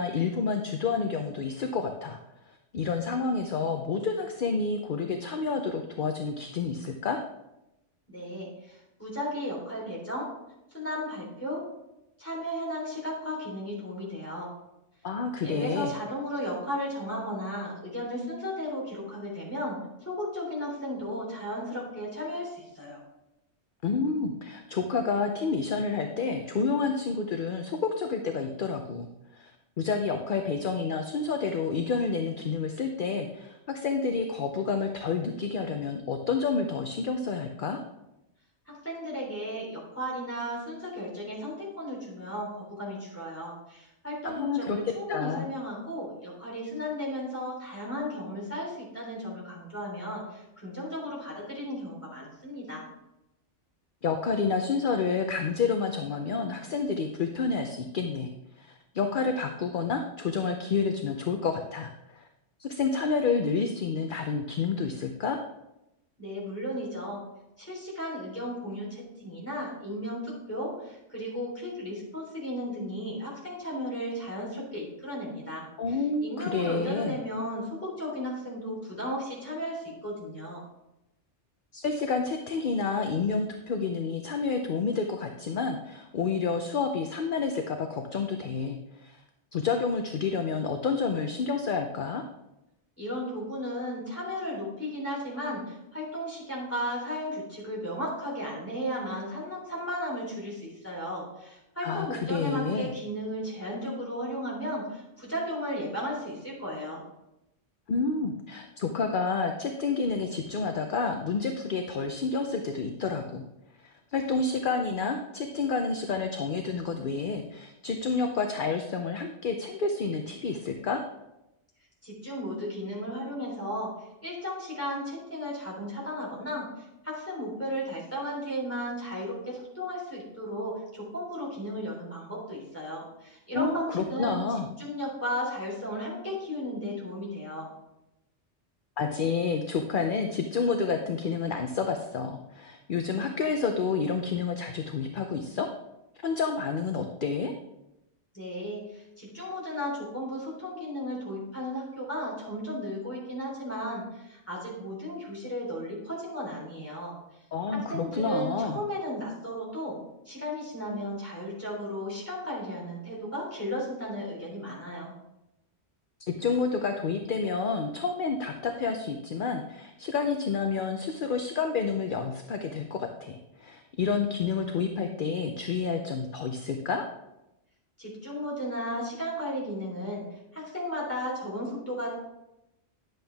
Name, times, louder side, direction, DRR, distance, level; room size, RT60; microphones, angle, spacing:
voice 1, 0.0-2.2 2.5-7.2 15.0-15.9 23.8-29.5 29.8-37.8 44.2-45.5 54.0-58.3 58.6-62.2 62.6-65.4 75.8-77.2 81.7-89.2 89.5-92.2 101.8-102.9 107.9-113.4 113.8-121.0 133.5-134.7 139.0-145.7 146.2-147.5 157.5-158.8 166.2-177.0, left 5 dB, 50° left, 5 dB, 0.7 m, -29 dB
voice 2, 8.1-10.3 10.7-11.6 12.2-14.5 15.4-23.0 38.7-52.8 66.2-67.2 67.6-75.6 76.2-80.6 93.0-107.0 122.0-123.9 124.2-134.4 134.8-137.7 148.3-157.2 157.7-160.0 160.3-165.1 178.0-180.2 180.5-182.1, equal, 10° left, -5 dB, 3.5 m, -35 dB
10.5 x 7.9 x 3.4 m, 0.91 s
omnidirectional pair, 1.2 m